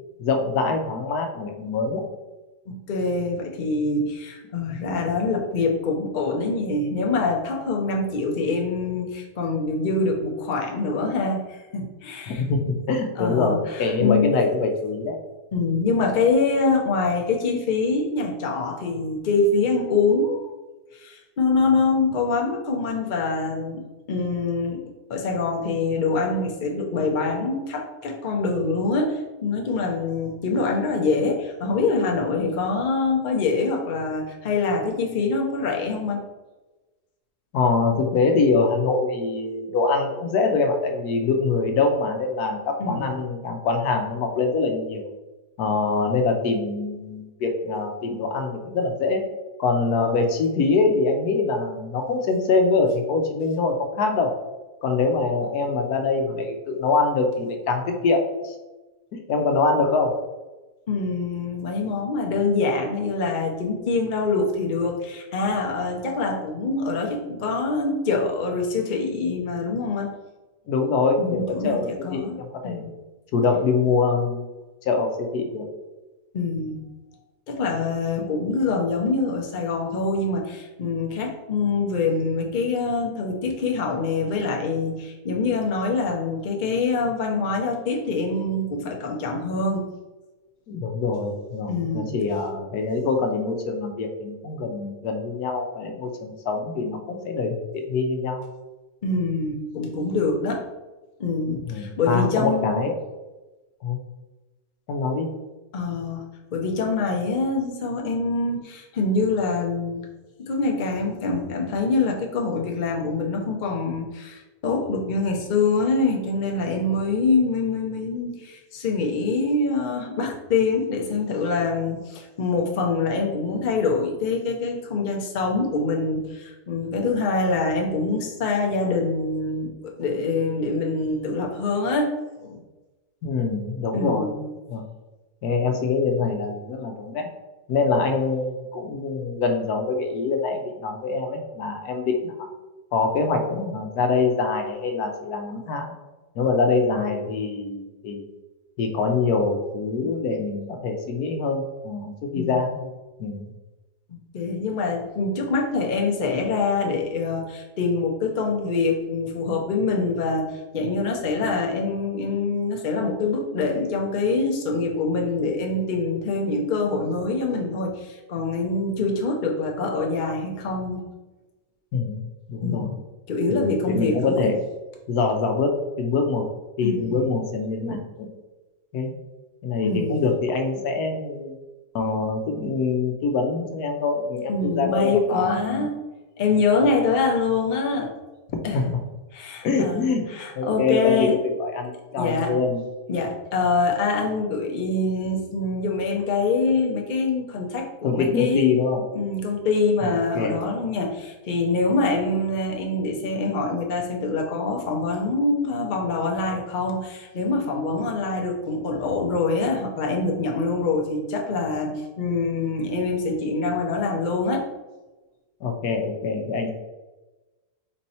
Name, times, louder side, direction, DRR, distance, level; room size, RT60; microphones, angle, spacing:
voice 1, 0.2-2.0 12.3-15.2 37.5-45.1 45.6-49.2 49.6-54.3 54.8-58.5 59.3-60.2 70.7-72.8 73.3-74.5 74.8-75.7 90.7-98.4 101.7-103.0 103.8-104.0 104.9-105.4 133.2-134.3 134.7-134.8 135.4-137.3 137.7-142.5 142.9-145.9 146.4-148.3 148.8-152.7 153.2-153.5 171.9-172.9 173.5-174.6 175.1-176.5 176.8-178.3 178.9-179.1 179.6-181.5 181.9-185.9 188.7-188.8 189.6-190.2 190.5-192.8 198.0-199.0 200.0-200.6 215.6-216.7, left 4 dB, 75° left, 4 dB, 1.1 m, -24 dB
voice 2, 2.7-12.4 13.2-14.4 15.5-20.5 20.9-23.8 24.1-24.8 25.1-36.2 42.8-43.1 60.9-70.1 71.2-72.4 72.6-72.9 76.3-76.9 77.5-89.9 91.7-92.2 99.0-100.6 101.2-102.8 105.7-106.2 106.5-110.0 110.4-132.1 132.4-132.6 133.9-134.4 152.3-152.6 154.3-160.5 160.7-171.0 172.6-172.9 173.3-174.5 176.8-177.2 179.8-180.3 184.5-185.9 186.4-188.1 188.6-188.9 189.3-191.4 192.2-192.5 193.1-198.8 199.1-214.6, left 3 dB, 55° left, 0 dB, 0.5 m, -25 dB
4.5 x 2.8 x 4.1 m, 1.1 s
omnidirectional pair, 1.8 m